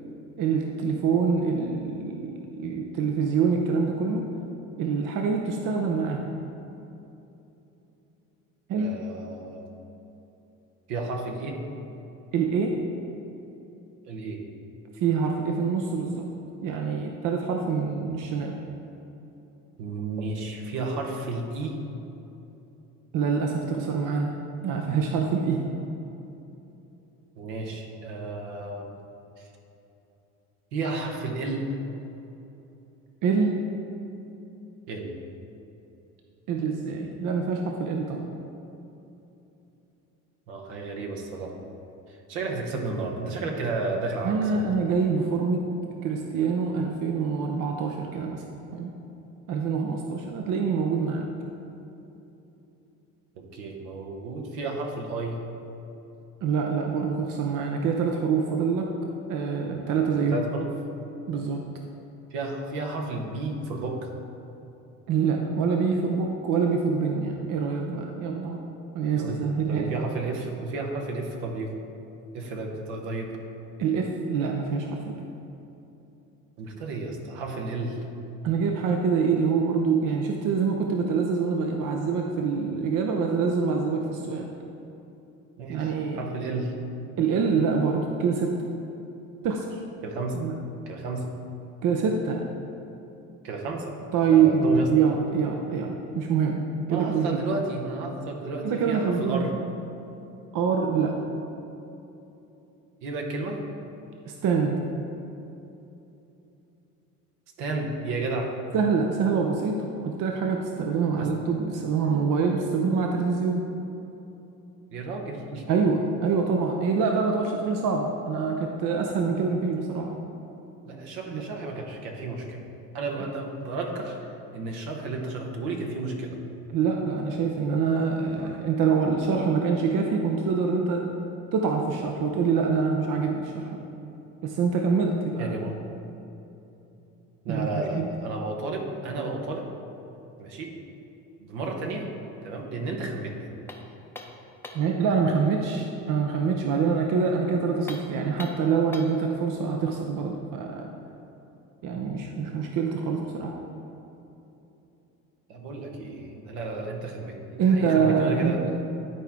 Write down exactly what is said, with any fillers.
التليفون، التلفزيون، الكلام ده كله الحاجة دي بتستخدم معاها. حلو. آه، فيها حرف الايه؟ الايه الايه فيها حرف الايه في النص بالظبط، يعني تالت حرف من الشمال. ماشي، فيها حرف الاي؟ لا للأسف تخسر معانا، ما فيهاش حرف الاي. ماشي. آه، فيها حرف ال ال ال ال ازاي؟ لا ما فيهاش حرف ال طبعا. اه حاجة غريبة الصراحة. شكلك هتكسبني النهارده، انت شكلك كده داخل على مكسب. انا انا جاي بفورمة كريستيانو ألفين وأربعتاشر كده مثلا، فاهم؟ ألفين وخمستاشر هتلاقيني موجود معاك. اوكي موجود. فيها حرف الاي؟ لا لا برضه تخسر معانا كده، تلات حروف فاضل لك. آه، تلاتة زيهم ثلاث حروف. بالظبط. فيها فيها حرف البي في البوك؟ لا ولا بي في البوك ولا بي في البن، يعني ايه رأيك بقى؟ يلا خلينا نستسهلها. فيها حرف الاف؟ فيها حرف الاف قبليهم؟ الاف ده طيب. الاف لا ما فيهاش حرف الاف. مختار ايه يا اسطى؟ حرف ال انا جايب حاجه كده ايه اللي هو برضو، يعني شفت زي ما كنت بتلذذ وانا بقى بعذبك في الاجابه، بتلذذ وبعذبك في السؤال. يعني حرف ال ال لا برضو كده ستة، تخسر. كده خمسة. كده خمسة. كده ستة. كده خمسة. طيب يلا يلا يلا مش مهم. ما هخسر دلوقتي، ما هخسر دلوقتي. ده كده حرف الار؟ ار لا. ايه بقى الكلمه؟ ستاند. ستاند يا جدع. سهله سهله وبسيطه، قلت لك حاجه بتستخدمها مع اللابتوب، بتستخدمها على الموبايل، بتستخدمها مع التلفزيون. يا راجل. ايوه ايوه طبعا. ايه لا لا ما تقولش تقول صعب، انا كانت اسهل من كده بكتير بصراحه. لا الشرح الشرح ما كانش كان فيه مشكله، انا بتذكر ان الشرح اللي انت شرحته لي كان فيه مشكله. لا لا انا شايف ان انا انت لو الشرح ما كانش كافي كنت تقدر انت تطعن في الشرح وتقول لي لا انا مش عاجبني الشرح، بس انت كملت يبقى يعني بقى. لا لا لا انا بطالب انا بطالب ماشي مره ثانيه تمام، لان انت خمنتني. لا انا ما خمنتش، انا ما خمنتش. بعدين انا كده انا كده تلاتة صفر، يعني حتى لو انا اديتك فرصه هتخسر برضه، ف يعني مش مش مشكلتي خالص بصراحه. لا بقول لك ايه، لا لا لا انت خمنتني انت خمنتني كده.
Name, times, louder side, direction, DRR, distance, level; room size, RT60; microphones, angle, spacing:
voice 1, 0.4-4.2 4.8-6.3 8.7-8.9 12.3-12.8 14.9-16.3 16.6-18.6 23.1-24.3 24.6-25.6 33.2-33.6 36.5-38.3 44.2-45.6 46.0-48.4 48.7-48.9 49.5-51.3 56.4-58.9 59.3-60.4 61.3-61.6 65.1-68.6 68.9-69.9 73.8-75.1 78.4-84.5 85.7-86.3 87.2-88.5 89.4-89.7 90.3-90.5 91.8-92.4 94.1-97.4 98.6-99.5 100.5-101.2 104.3-104.8 108.7-113.7 115.7-120.1 121.3-121.5 126.7-131.0 131.5-133.8 134.4-135.5 137.5-137.7 137.9-138.1 144.7-150.9 151.8-153.6 157.6-158.7, right 5 dB, 45° right, 2 dB, 0.7 m, -25 dB
voice 2, 8.8-9.7 10.9-11.6 14.1-14.4 19.8-21.8 27.4-28.9 29.4-29.5 30.7-31.7 34.9-35.1 40.5-41.5 42.1-44.7 53.4-55.4 60.3-60.7 62.3-64.1 69.1-71.7 72.3-73.3 76.6-78.1 85.6-86.8 90.0-90.4 90.9-91.3 93.4-93.9 94.3-94.9 96.9-99.5 103.0-103.6 107.6-108.5 111.2-111.3 114.9-115.6 119.3-119.5 120.8-122.6 122.9-124.2 124.5-126.4 135.4-135.9 137.4-139.7 140.4-140.7 141.4-142.1 142.4-143.5 155.5-158.6, right 3 dB, 65° right, 1 dB, 1.2 m, -32 dB
sound 1, 143.7-145.0 147.8-149.2, left 2 dB, 5° left, 0.7 m, -42 dB
11.0 x 4.5 x 3.6 m, 2.9 s
hypercardioid pair, 65°, 44 cm